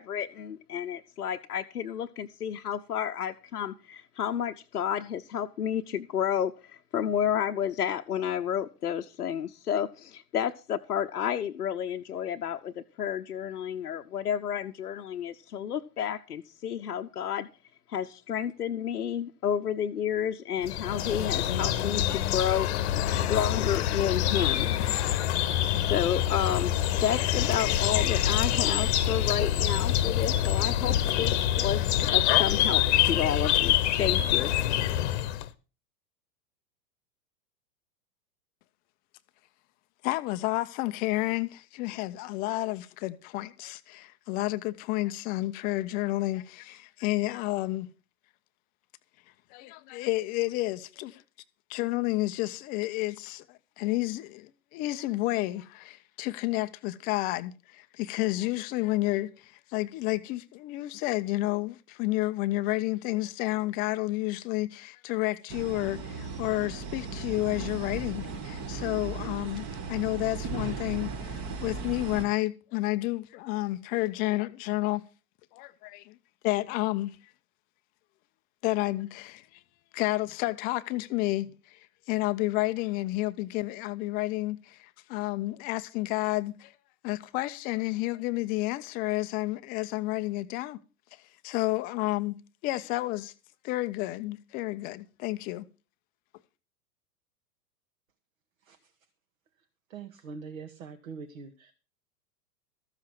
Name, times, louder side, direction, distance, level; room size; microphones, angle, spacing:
voice 1, 0.0-17.5 17.9-24.7 25.8-34.5, left 9 dB, 75° left, 0.8 m, -31 dB
sound 1, 20.6-35.5, left 12 dB, 45° left, 1.0 m, -26 dB
voice 2, 40.0-47.9 49.5-51.2 51.7-75.0 75.5-76.2 76.4-77.1 78.6-79.4 79.9-81.8 82.1-86.7 87.0-90.8 91.4-92.4 92.6-93.3 93.6-95.7, left 19 dB, 20° left, 0.5 m, -30 dB
sound 2, 65.5-72.3, right 4 dB, 30° right, 1.8 m, -37 dB
voice 3, 99.9-101.7, right 5 dB, 60° right, 1.6 m, -43 dB
14.0 x 7.4 x 6.0 m
figure-of-eight pair, 100°, 47 cm